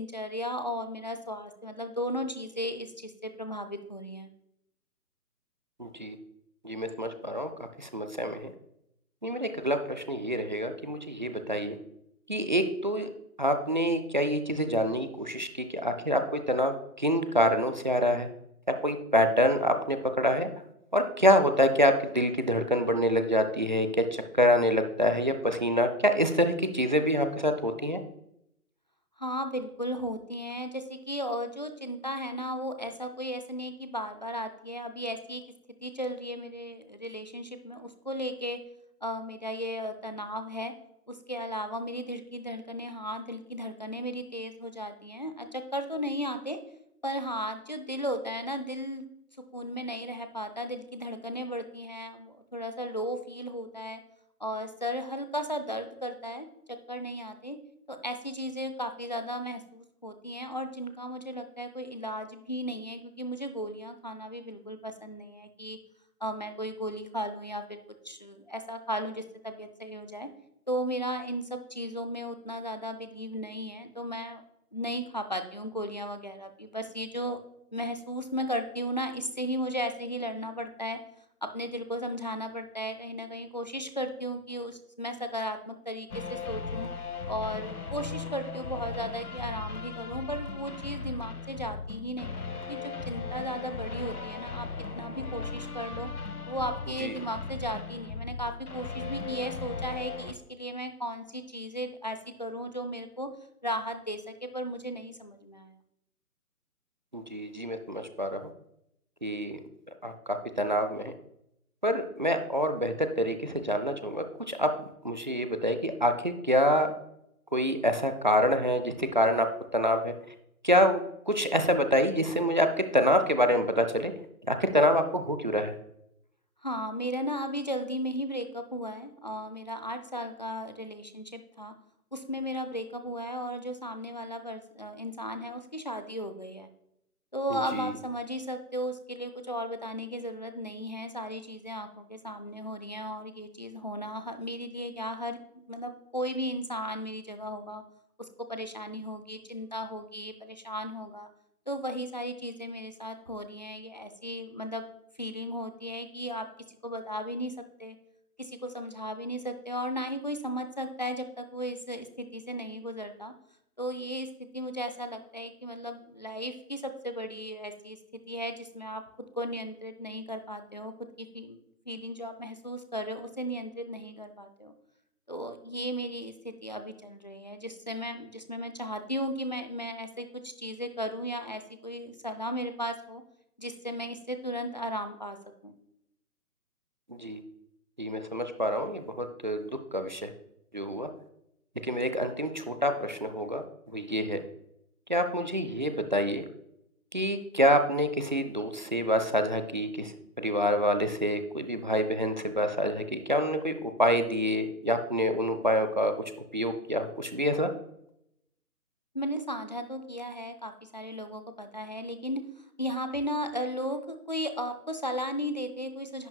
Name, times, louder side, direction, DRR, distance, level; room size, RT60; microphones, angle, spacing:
voice 1, 0.0-4.3 29.2-35.4 35.8-38.6 39.0-40.7 41.1-46.6 47.0-49.1 49.5-54.0 54.4-56.5 56.9-57.6 57.9-65.8 66.2-67.8 68.0-70.3 70.7-74.4 74.7-77.4 77.7-81.0 81.4-86.9 87.3-94.7 94.9-96.1 96.5-103.3 103.6-105.8 126.6-131.7 132.1-136.7 137.3-147.8 148.2-151.3 151.7-154.8 155.2-156.5 156.8-157.5 157.8-158.0 158.4-163.3 163.8-169.0 169.4-170.9 171.2-171.6 171.9-174.7 175.3-183.2 183.6-185.4 185.6-185.7 209.1-212.4 212.8-216.3, equal, 30° left, 7 dB, 0.4 m, -35 dB
voice 2, 5.8-6.2 6.6-7.5 7.8-8.5 9.2-11.8 12.3-13.1 13.4-15.5 15.7-18.3 18.8-20.5 20.9-28.0 97.0-97.1 107.1-108.4 109.2-109.6 110.0-111.1 111.8-114.7 115.0-116.9 117.5-119.5 119.7-120.1 120.6-124.1 124.5-125.7 137.5-137.9 187.2-187.4 188.0-190.3 190.7-191.1 191.8-193.6 193.9-194.4 195.1-196.4 197.1-200.1 200.4-206.1 206.5-207.7, equal, 35° right, 7 dB, 0.4 m, -26 dB
sound 1, 86.1-100.3, left 5 dB, 80° left, 1.1 m, -37 dB
10.5 x 8.2 x 2.3 m, 0.78 s
figure-of-eight pair, 145°, 45 cm